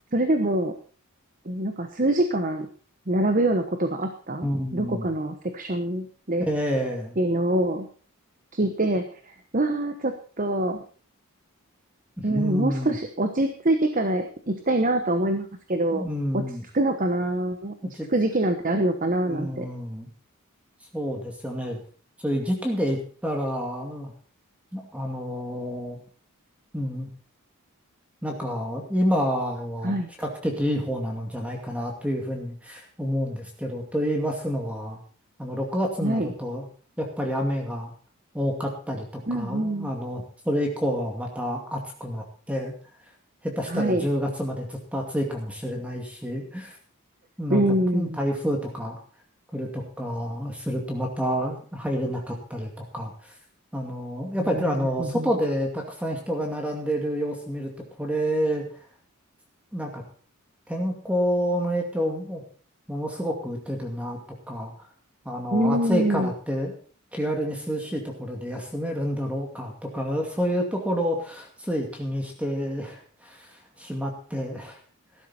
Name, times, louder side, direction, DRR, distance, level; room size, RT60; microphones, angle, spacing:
voice 1, 0.1-0.7 1.4-2.7 3.1-6.5 7.2-7.9 8.5-10.8 12.2-16.0 16.3-16.4 16.7-19.7 29.8-30.1 36.0-36.3 39.3-39.9 43.7-44.1 47.5-48.2 54.5-55.3 65.5-66.3, right 1 dB, 40° right, 7 dB, 1.1 m, -25 dB
voice 2, 4.4-5.1 6.5-7.2 12.2-13.0 15.9-16.6 17.8-18.1 19.2-20.1 20.9-21.8 22.2-24.1 24.7-26.0 26.7-27.1 28.2-35.0 35.4-36.7 37.0-37.9 38.3-42.7 43.4-46.8 47.4-47.6 47.9-49.0 49.5-53.1 53.7-57.7 58.0-58.6 59.7-60.0 60.7-62.4 62.9-64.2 64.5-64.7 65.2-66.7 67.1-74.8, equal, 5° right, 1 dB, 2.3 m, -28 dB
14.5 x 12.5 x 4.3 m, 0.42 s
head